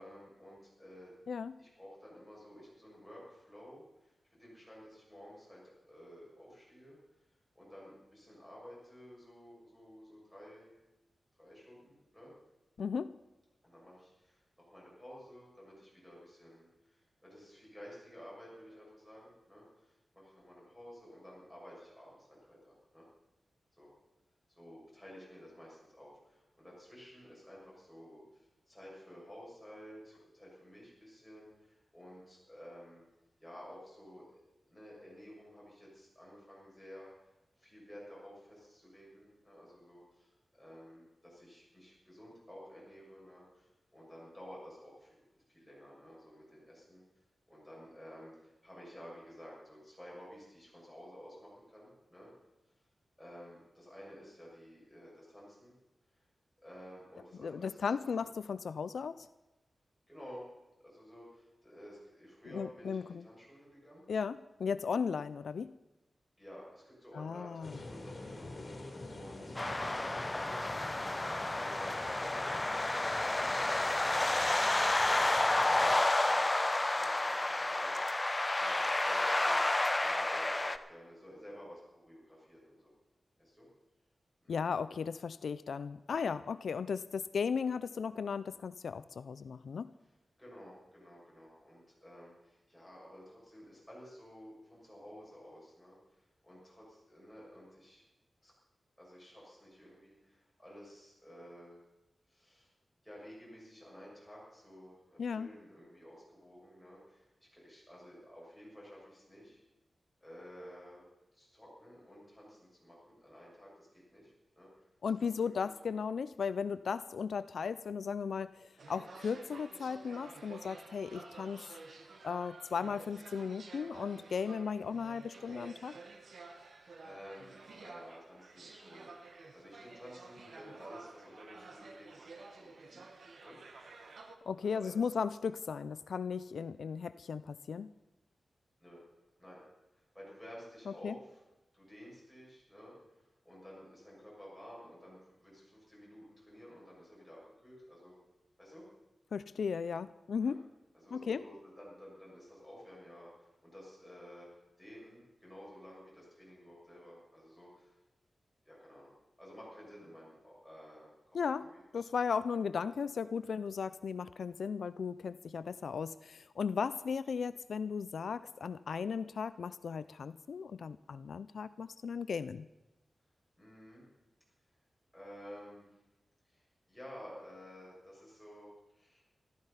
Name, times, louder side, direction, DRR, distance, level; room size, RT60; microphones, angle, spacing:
voice 1, 0.0-1.1 1.6-7.0 7.6-10.7 11.4-12.3 13.6-23.1 23.8-23.9 24.6-33.0 33.4-40.3 40.6-47.0 47.5-52.3 53.2-55.7 56.6-57.9 58.2-58.3 60.1-60.4 60.8-64.1 66.4-68.6 69.1-70.7 71.5-72.6 73.0-78.3 78.6-79.7 80.0-82.9 83.4-83.7 84.4-84.9 90.4-98.0 98.4-98.5 99.0-101.9 102.3-102.7 103.0-109.6 110.2-111.1 111.3-115.7 127.0-133.1 133.4-133.6 134.6-135.1 138.8-139.0 139.4-139.6 139.9-141.4 141.7-148.2 148.6-148.8 150.4-150.6 150.9-154.5 154.8-158.0 158.6-159.1 159.4-161.8 173.6-174.1 175.1-175.9 176.5-179.2, equal, ahead, -6 dB, 6.8 m, -53 dB
voice 2, 1.3-1.6 12.8-13.1 57.4-59.3 62.5-63.2 64.1-65.7 67.1-67.8 84.5-89.9 105.2-105.5 115.0-121.6 122.2-126.0 134.5-137.9 141.0-141.2 149.3-150.6 151.1-151.4 161.3-161.7 161.9-172.7, left 6 dB, 85° left, 15 dB, 0.4 m, -36 dB
sound 1, 67.6-76.0, left 2 dB, 45° left, 3.3 m, -47 dB
sound 2, 69.6-80.8, left 2 dB, 20° left, 0.7 m, -30 dB
sound 3, 118.8-134.4, right 3 dB, 75° right, 1.3 m, -52 dB
14.0 x 13.5 x 5.7 m, 1.0 s
wide cardioid pair, 115°, 0 cm